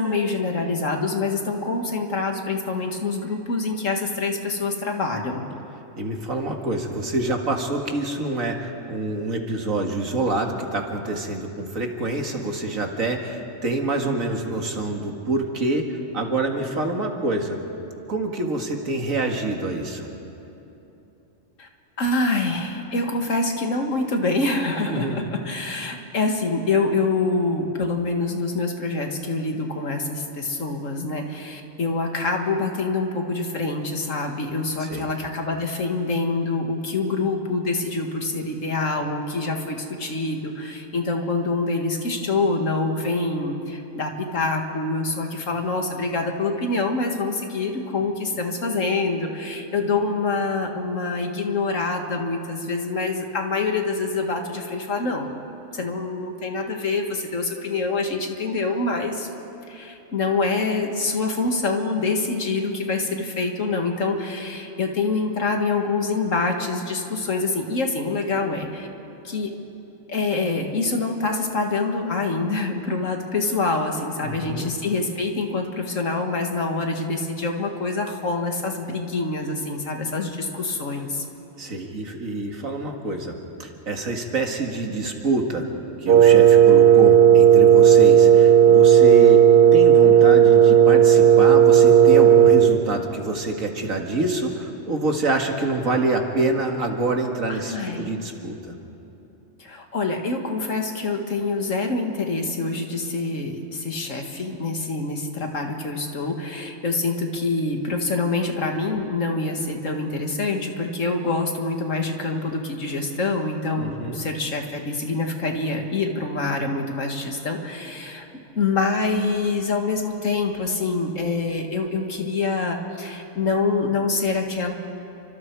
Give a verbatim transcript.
meio generalizados, mas estão concentrados principalmente nos grupos em que essas três pessoas trabalham. E me fala uma coisa, você já passou que isso não é um episódio isolado que está acontecendo com frequência, você já até tem mais ou menos noção do porquê. Agora me fala uma coisa, como que você tem reagido a isso? Ai, eu confesso que não muito bem. É assim, eu, eu, pelo menos nos meus projetos que eu lido com essas pessoas, né, eu acabo batendo um pouco de frente, sabe? Eu sou Sim. aquela que acaba defendendo o que o grupo decidiu por ser ideal, o que já foi discutido. Então, quando um deles questiona ou vem dar pitaco, eu sou a que fala, nossa, obrigada pela opinião, mas vamos seguir com o que estamos fazendo. Eu dou uma, uma ignorada muitas vezes, mas a maioria das vezes eu bato de frente e falo, não, você não, não tem nada a ver, você deu a sua opinião, a gente entendeu, mas não é sua função decidir o que vai ser feito ou não. Então, eu tenho entrado em alguns embates, discussões, assim. E assim, o legal é que é, isso não está se espalhando ainda para o lado pessoal, assim, sabe? A gente se respeita enquanto profissional, mas na hora de decidir alguma coisa rola essas briguinhas, assim, sabe? Essas discussões. Sim, e, e fala uma coisa, essa espécie de disputa que o chefe colocou entre vocês, você tem vontade de participar? Você tem algum resultado que você quer tirar disso? Ou você acha que não vale a pena agora entrar nesse tipo de disputa? Olha, eu confesso que eu tenho zero interesse hoje de ser, ser chefe nesse, nesse trabalho que eu estou. Eu sinto que profissionalmente para mim não ia ser tão interessante, porque eu gosto muito mais de campo do que de gestão, então uhum. ser chefe ali significaria ir para uma área muito mais de gestão. Mas ao mesmo tempo, assim, é, eu, eu queria não, não ser aquela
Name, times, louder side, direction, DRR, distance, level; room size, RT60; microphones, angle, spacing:
voice 1, 0.0-5.5 21.6-21.7 22.0-55.4 55.7-59.3 59.7-68.9 69.2-69.5 70.1-81.2 97.5-98.1 99.6-118.3 118.6-124.7, left 3 dB, 70° left, 3 dB, 2.2 m, -25 dB
voice 2, 6.0-17.6 18.1-20.1 24.9-25.2 34.8-35.1 74.2-74.7 81.6-83.3 83.6-85.7 86.0-89.4 89.7-98.6 113.8-114.2, right 2 dB, 85° right, 2 dB, 2.5 m, -26 dB
Wind instrument woodwind instrument, 86.1-92.8, right 9 dB, 55° right, 0.7 m, -13 dB
30.0 x 25.0 x 4.8 m, 3.0 s
omnidirectional pair, 1.4 m